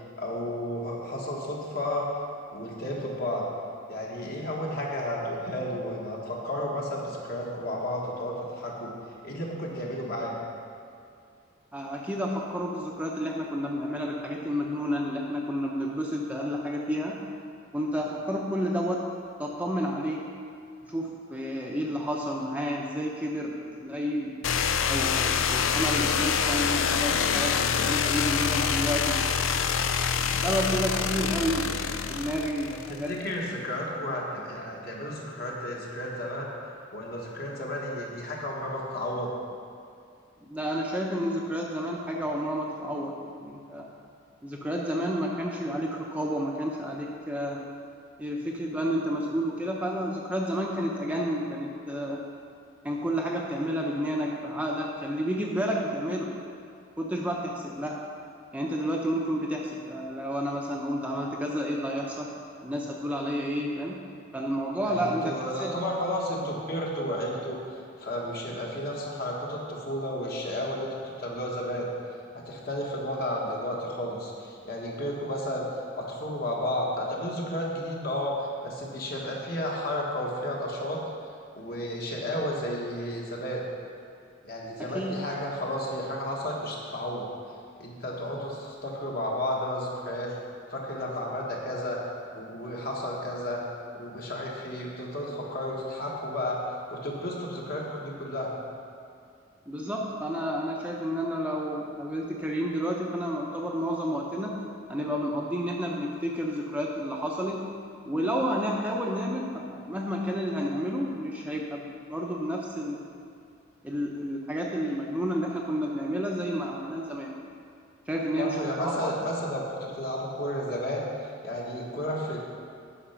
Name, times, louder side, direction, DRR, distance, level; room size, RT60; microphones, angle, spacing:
voice 1, 0.2-2.1 2.5-3.4 3.9-8.9 9.2-10.3 32.7-39.3 64.8-67.6 68.0-71.9 72.3-75.7 75.9-81.0 81.6-83.6 84.4-87.3 87.8-90.3 90.7-92.0 92.3-93.6 93.9-96.6 96.9-98.5 118.4-121.0 121.4-122.4, left 1 dB, 50° left, -3 dB, 1.5 m, -32 dB
voice 2, 11.7-17.2 17.7-19.0 19.4-20.2 20.9-24.4 24.9-29.2 30.3-31.7 32.1-33.1 40.4-43.9 44.4-47.6 48.2-52.2 52.8-56.3 57.0-58.0 58.5-62.3 62.6-64.0 64.3-65.8 84.9-85.1 99.7-104.6 104.9-107.7 108.0-113.0 113.8-117.4 118.1-119.1, equal, 5° right, -2 dB, 0.7 m, -30 dB
Ominous Synth, 24.4-33.2, left 6 dB, 90° left, 0.5 m, -26 dB
9.9 x 5.9 x 5.8 m, 2.3 s
head